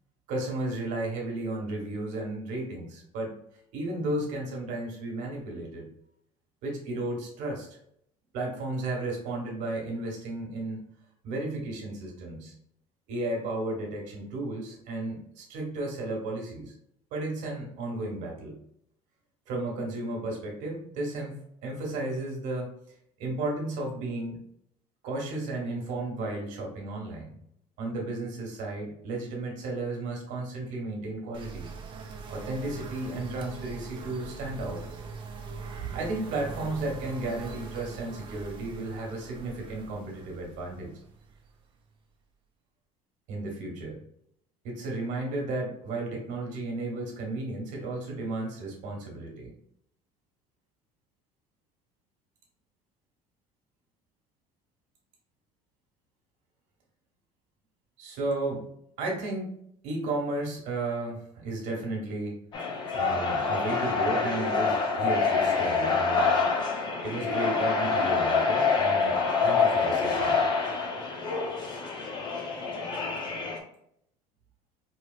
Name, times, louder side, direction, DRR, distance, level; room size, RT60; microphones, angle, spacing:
voice 1, 0.3-3.3 3.7-5.9 6.6-7.7 8.3-10.9 11.2-12.5 13.1-16.7 17.1-18.6 19.5-22.7 23.2-24.4 25.0-27.3 27.8-31.7 32.3-34.8 35.8-40.9 43.3-44.0 44.6-49.5 58.0-58.6 59.0-59.5 59.8-62.4 62.9-66.3 67.0-69.2 69.4-70.4, right 2 dB, 60° right, -1 dB, 1.4 m, -33 dB
sound 1, 31.3-42.0, right 4 dB, 35° right, 0.6 m, -42 dB
sound 2, 62.5-73.6, left 4 dB, 30° left, 0.6 m, -26 dB
4.4 x 3.0 x 2.4 m, 0.72 s
cardioid pair, 155°, 14 cm